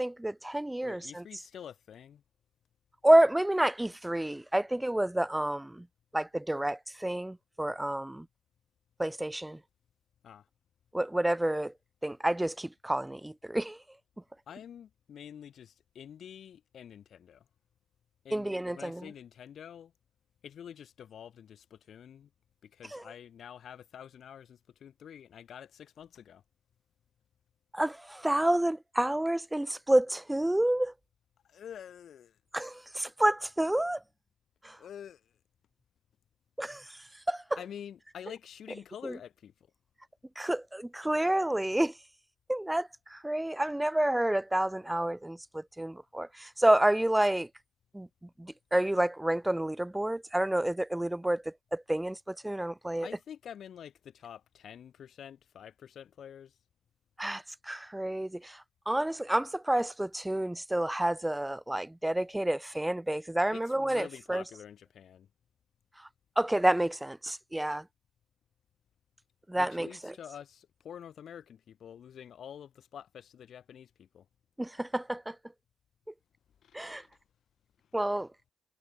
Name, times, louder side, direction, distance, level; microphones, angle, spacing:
voice 1, 0.0-1.2 3.0-5.9 6.1-8.3 9.0-9.6 10.9-11.7 12.0-13.8 18.3-19.1 22.9-23.0 27.7-30.9 32.5-34.0 34.6-34.8 36.6-37.6 39.0-39.2 40.4-42.0 42.5-47.5 47.9-48.1 48.4-53.1 57.2-64.4 66.0-66.1 66.4-67.8 69.5-70.1 74.6-75.4 76.7-77.0 77.9-78.3, right 1 dB, 10° right, 0.5 m, -29 dB
voice 2, 0.8-2.2 10.2-10.5 14.5-17.4 18.2-19.9 20.4-22.3 22.6-26.4 31.5-32.4 34.8-35.2 37.6-39.5 53.0-56.6 63.5-65.3 69.6-74.3 76.6-77.1, left 9 dB, 60° left, 7.8 m, -47 dB
cardioid pair, 90°, 0 cm